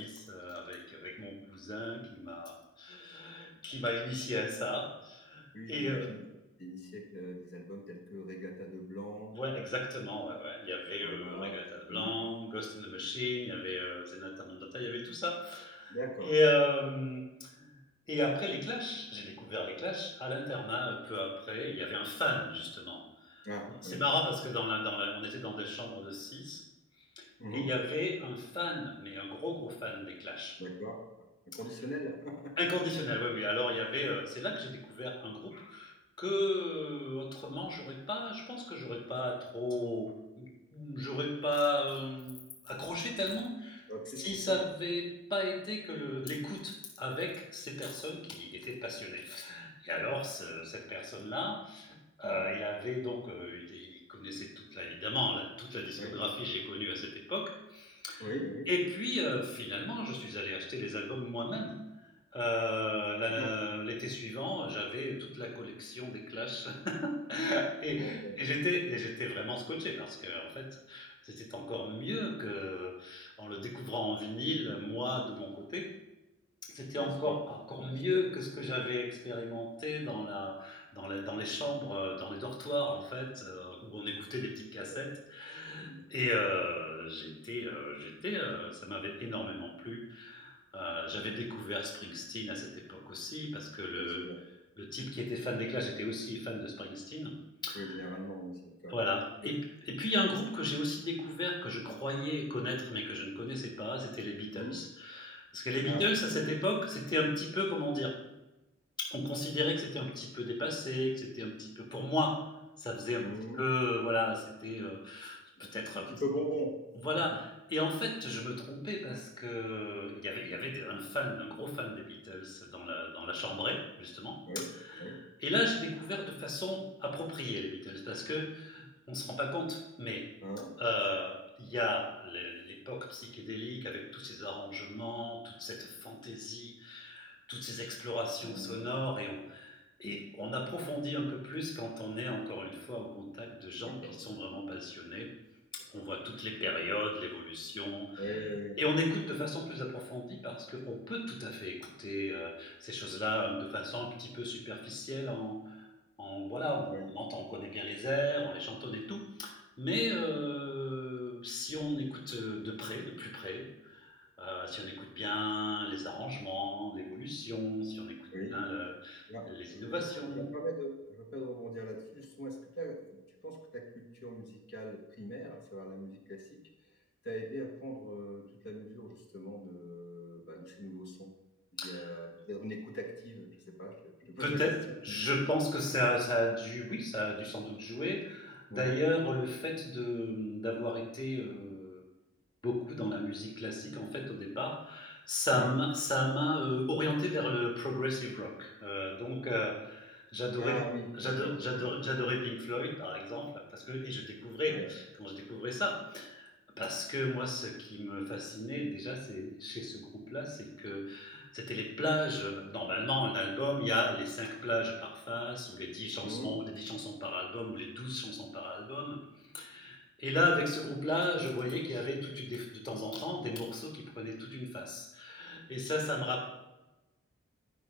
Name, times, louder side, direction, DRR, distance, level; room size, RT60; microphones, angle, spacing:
voice 1, 0.0-6.1 9.3-17.8 18.1-23.5 23.8-26.6 27.2-30.6 32.6-43.9 44.2-58.3 58.7-61.8 62.3-75.9 76.6-94.2 94.8-97.4 97.6-98.1 98.9-99.6 99.8-108.2 109.0-112.5 112.8-113.3 113.5-116.1 117.0-130.3 130.8-145.3 145.7-148.5 148.8-155.9 156.2-170.5 181.8-182.1 184.4-184.8 185.0-192.0 192.6-200.8 201.1-206.5 206.8-219.2 219.5-226.5, left 1 dB, 20° left, -1 dB, 1.5 m, -36 dB
voice 2, 5.5-6.2 6.6-9.3 10.8-11.6 11.9-12.1 15.9-16.3 23.4-24.0 27.4-27.7 30.6-32.6 43.9-44.6 56.0-56.2 58.2-58.7 63.3-63.5 68.0-68.4 77.0-77.4 77.8-78.2 84.9-85.0 85.7-86.0 94.0-94.4 97.7-98.9 99.4-99.5 104.5-104.8 105.8-106.0 113.2-113.6 115.6-115.7 116.1-116.8 124.5-124.7 125.0-125.2 130.4-130.7 138.4-138.9 143.8-144.1 145.9-146.0 148.2-148.8 156.9-157.1 160.3-160.4 168.3-168.6 169.3-176.6 177.2-181.3 181.8-184.7 188.7-189.0 195.5-195.8 200.6-201.8 204.7-204.9 216.2-216.5, equal, 50° left, 0 dB, 1.5 m, -41 dB
11.0 x 5.3 x 5.1 m, 1.0 s
head